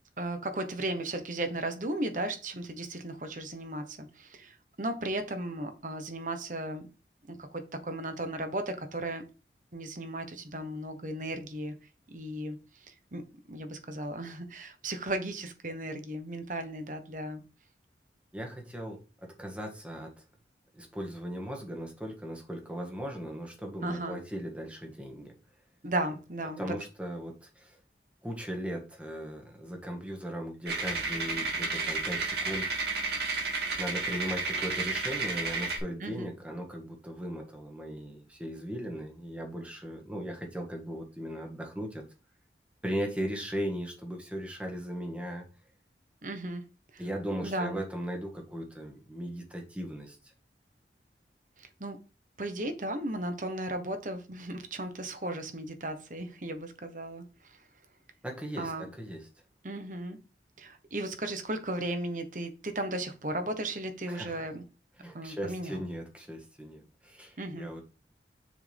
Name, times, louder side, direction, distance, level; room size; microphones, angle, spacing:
voice 1, 0.2-6.9 7.3-9.2 9.7-11.7 12.1-12.6 12.9-13.2 13.5-17.4 23.8-24.2 25.8-26.8 36.0-36.3 46.2-46.6 46.9-47.0 47.4-47.8 51.6-52.0 52.4-57.2 58.6-58.9 59.6-60.2 60.6-64.6 65.1-65.8 67.4-67.7, right 1 dB, 45° right, 1.2 m, -35 dB
voice 2, 18.3-20.2 20.7-25.3 26.6-27.8 28.2-33.0 33.8-42.0 42.8-45.5 47.0-50.3 58.2-59.3 64.1-64.4 65.0-67.8, equal, 5° right, 1.7 m, -38 dB
sound 1, 30.7-35.8, right 3 dB, 70° right, 2.5 m, -32 dB
6.8 x 6.3 x 3.5 m
head